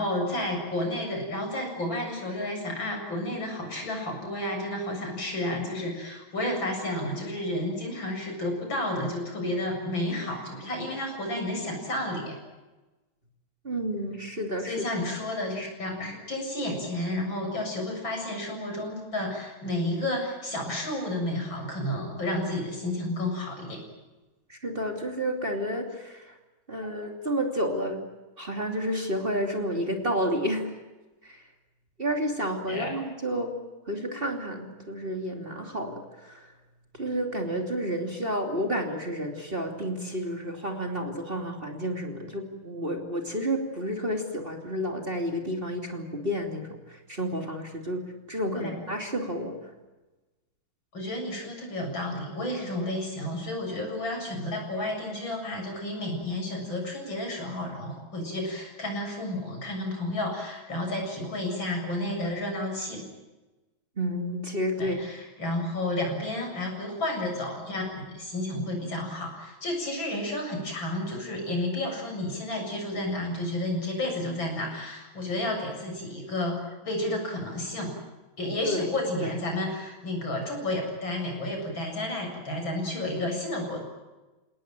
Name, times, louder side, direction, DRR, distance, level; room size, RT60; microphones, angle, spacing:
voice 1, 0.0-12.4 14.6-23.8 27.0-27.1 32.7-32.9 48.5-48.8 50.9-63.0 64.8-67.8 68.1-77.9 78.4-83.8, left 1 dB, 65° left, 2 dB, 8.2 m, -31 dB
voice 2, 13.6-15.0 24.5-26.3 26.7-28.0 28.4-30.7 31.2-31.4 32.0-33.5 33.9-36.5 36.9-48.0 48.3-49.5 64.0-65.0 78.6-78.9 79.2-79.3, equal, 25° right, 3 dB, 3.1 m, -30 dB
28.5 x 19.0 x 9.1 m, 1.1 s
omnidirectional pair, 2.2 m